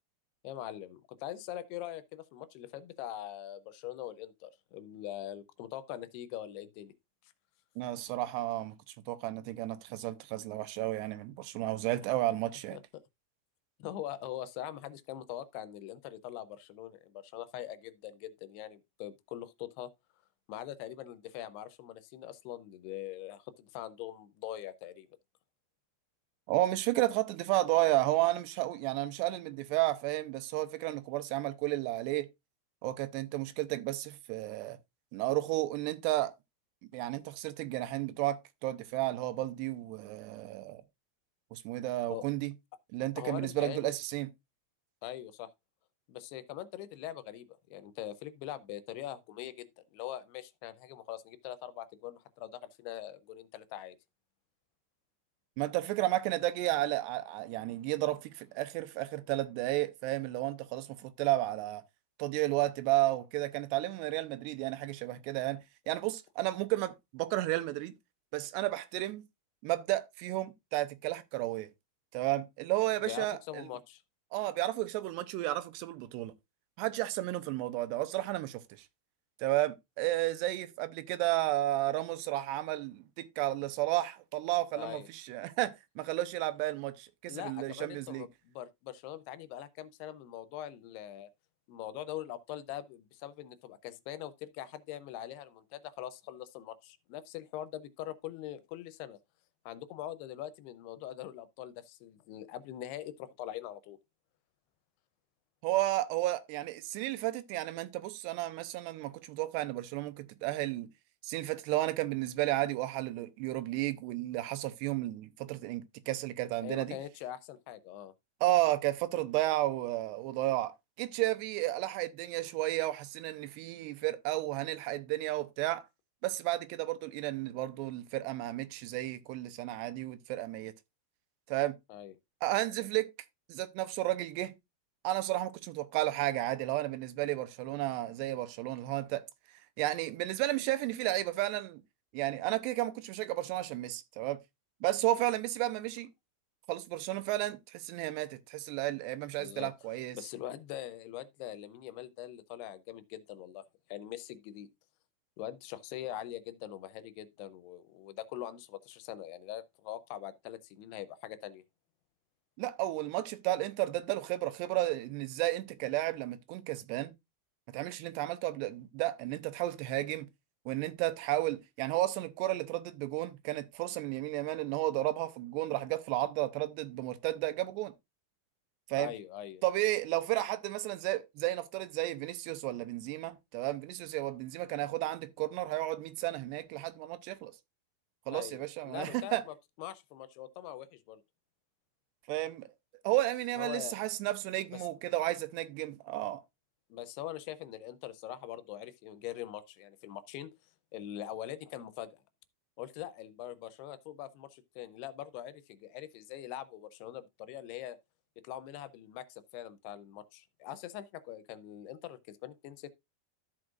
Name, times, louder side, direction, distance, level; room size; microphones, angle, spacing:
voice 1, 0.4-6.9 12.7-12.8 13.8-19.9 20.5-25.1 42.1-42.2 43.2-43.9 45.0-45.5 46.1-54.0 73.0-74.0 84.7-85.1 87.3-91.3 91.7-99.2 99.7-104.0 116.6-118.1 131.9-132.1 149.4-149.7 150.1-153.6 153.9-154.7 155.4-161.6 179.0-179.6 188.3-191.2 193.6-194.0 194.7-194.9 196.9-200.5 200.9-202.1 202.8-208.0 208.4-212.9, left 12 dB, 85° left, 2.6 m, -43 dB
voice 2, 7.8-8.8 9.1-12.8 26.5-32.3 32.8-34.8 35.1-36.3 36.9-40.8 41.5-42.5 42.9-44.3 55.6-61.8 62.2-65.6 65.9-67.9 68.3-69.3 69.6-71.7 72.1-73.7 74.3-76.3 76.8-78.8 79.4-88.3 105.6-110.9 111.2-117.0 118.4-125.9 126.2-130.7 131.5-131.8 132.4-133.1 133.5-134.5 135.0-139.2 139.8-141.8 142.1-144.4 144.8-146.1 146.7-150.2 162.6-167.1 167.7-170.3 170.7-177.9 178.9-179.1 179.6-187.5 188.3-189.4 192.3-192.7 193.0-196.4, right 16 dB, 90° right, 2.9 m, -32 dB
13.5 x 6.2 x 2.4 m
omnidirectional pair, 4.7 m